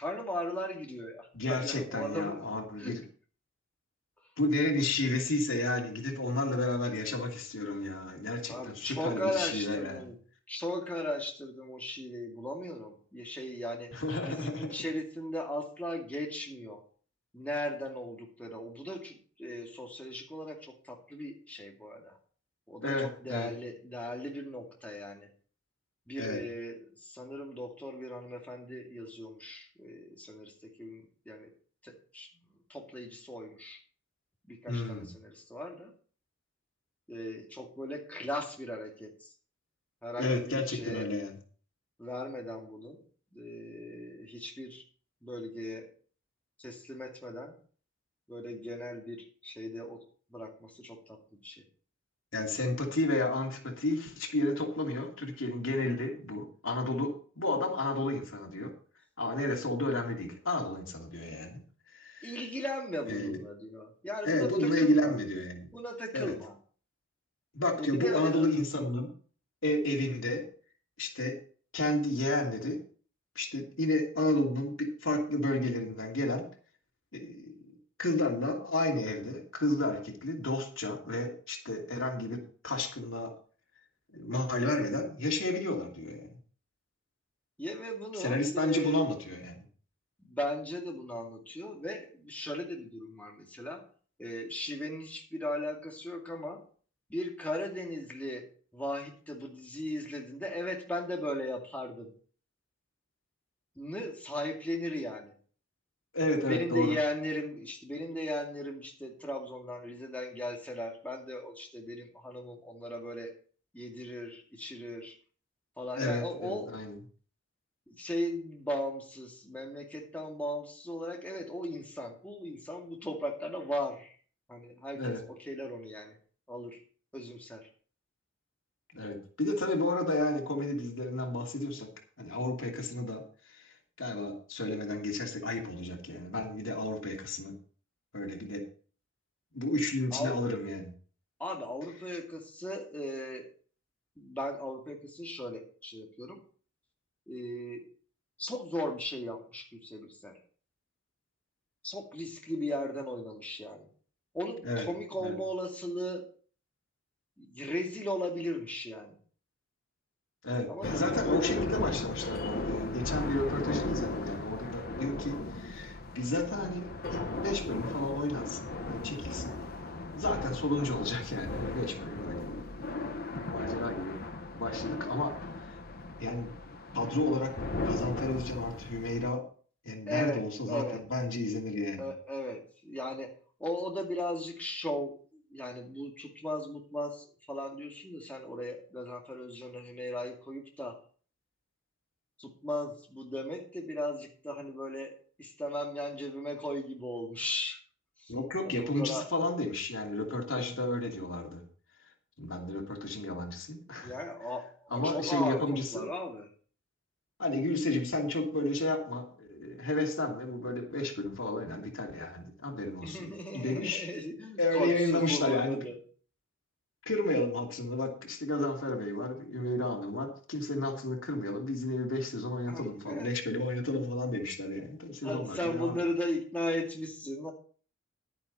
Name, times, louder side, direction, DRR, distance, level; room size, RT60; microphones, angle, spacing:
voice 1, 0.0-2.4 2.8-3.0 8.5-10.2 10.5-16.8 17.3-22.2 22.7-25.3 26.1-31.5 31.8-32.3 32.7-33.8 34.5-35.9 37.1-39.3 40.0-41.1 42.0-43.0 43.3-44.8 45.2-45.9 46.6-47.6 48.3-50.0 50.3-51.6 61.1-61.2 62.2-65.2 65.7-66.6 67.8-68.5 87.6-89.1 90.2-93.8 94.2-96.6 97.1-102.1 103.8-105.4 106.5-113.4 113.7-115.2 115.8-116.7 117.9-124.2 124.5-126.2 126.5-126.8 127.1-127.7 140.1-140.4 141.4-143.5 144.2-146.4 147.3-147.9 148.4-150.4 151.8-153.9 154.3-156.3 157.4-159.2 160.7-161.8 180.1-181.0 182.0-191.0 192.4-197.8 198.2-198.3 198.6-199.3 203.9-206.5 213.0-216.0 222.7-223.3 225.2-227.5, left 1 dB, 10° left, 0 dB, 2.2 m, -37 dB
voice 2, 1.3-3.0 4.4-10.0 13.9-14.7 22.8-23.5 26.2-26.4 34.7-35.1 40.2-41.3 52.3-58.7 59.2-61.6 61.9-62.3 63.1-63.4 64.2-65.7 66.1-66.3 67.5-69.1 69.6-70.4 71.0-71.3 71.7-72.8 73.3-76.5 77.1-77.7 78.0-83.3 84.1-86.4 88.2-89.6 106.1-107.0 115.9-117.0 125.0-125.2 128.9-131.9 132.2-133.2 133.5-133.6 134.0-137.5 138.1-138.6 139.5-140.9 154.6-154.9 155.2-155.3 160.4-169.5 170.1-172.6 172.9-173.0 173.3-174.2 174.5-175.3 176.2-176.5 176.9-177.5 177.8-179.4 179.8-182.0 198.3-201.6 202.4-204.1 204.9-206.1 207.4-213.3 213.5-214.1 214.6-215.8 217.1-226.0, left 2 dB, 80° left, 1 dB, 2.9 m, -32 dB
sound 1, 160.8-179.3, left 2 dB, 50° left, 1.1 m, -37 dB
11.5 x 9.8 x 4.3 m, 0.42 s
head